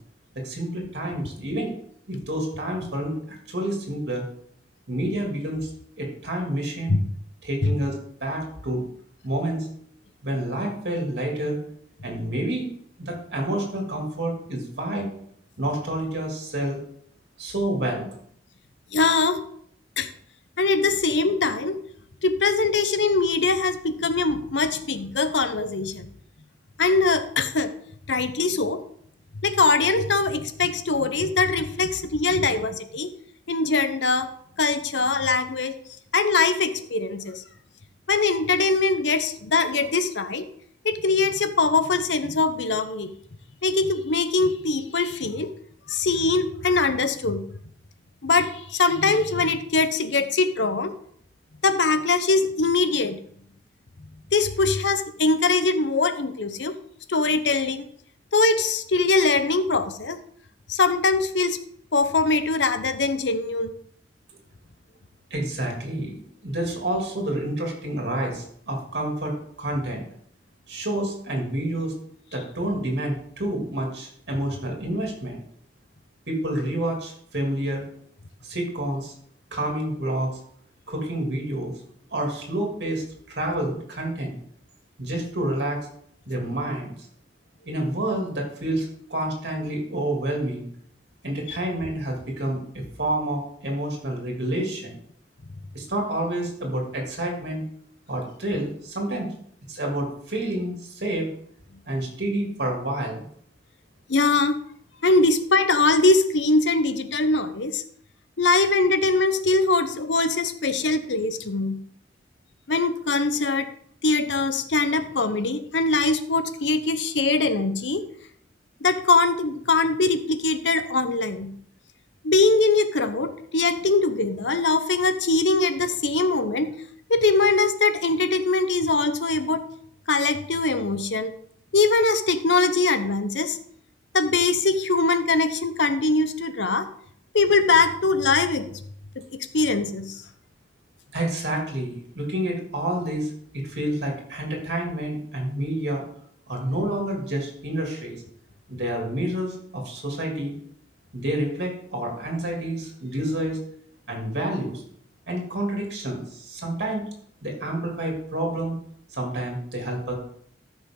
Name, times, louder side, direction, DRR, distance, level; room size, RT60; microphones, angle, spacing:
voice 1, 0.3-1.7 2.1-3.2 3.5-4.2 4.9-5.7 6.0-7.0 7.4-7.9 8.2-8.8 9.2-9.7 10.2-11.6 12.0-12.7 13.0-15.1 15.6-16.8 17.4-18.2 65.3-69.3 69.6-70.0 70.7-72.0 72.3-75.4 76.3-77.8 78.4-79.1 79.5-80.4 80.9-81.7 82.1-84.4 85.0-85.8 86.3-86.9 87.7-90.6 91.2-95.0 95.7-97.6 98.1-99.3 99.7-101.3 101.8-103.3 141.1-146.0 146.5-148.2 148.7-150.5 151.1-153.6 154.1-154.8 155.3-157.0 157.4-158.8 159.1-160.1, right 1 dB, 65° right, 0 dB, 2.9 m, -28 dB
voice 2, 18.9-19.4 20.0-20.1 20.6-21.8 22.2-26.1 26.8-27.7 28.1-28.8 29.4-33.1 33.5-34.3 34.6-35.8 36.1-37.4 38.1-40.5 40.8-43.1 43.6-45.5 45.9-47.5 48.2-50.9 51.6-53.2 54.3-56.8 57.1-57.9 58.3-60.2 60.7-61.6 61.9-63.7 91.5-91.6 104.1-104.6 105.0-107.8 108.4-111.8 112.7-113.7 114.0-118.0 118.8-121.5 122.2-126.7 127.1-129.6 130.1-131.3 131.7-133.6 134.1-136.9 137.3-138.7 139.2-140.2, left 3 dB, 80° left, 11 dB, 0.8 m, -22 dB
14.0 x 6.1 x 3.8 m, 0.64 s
head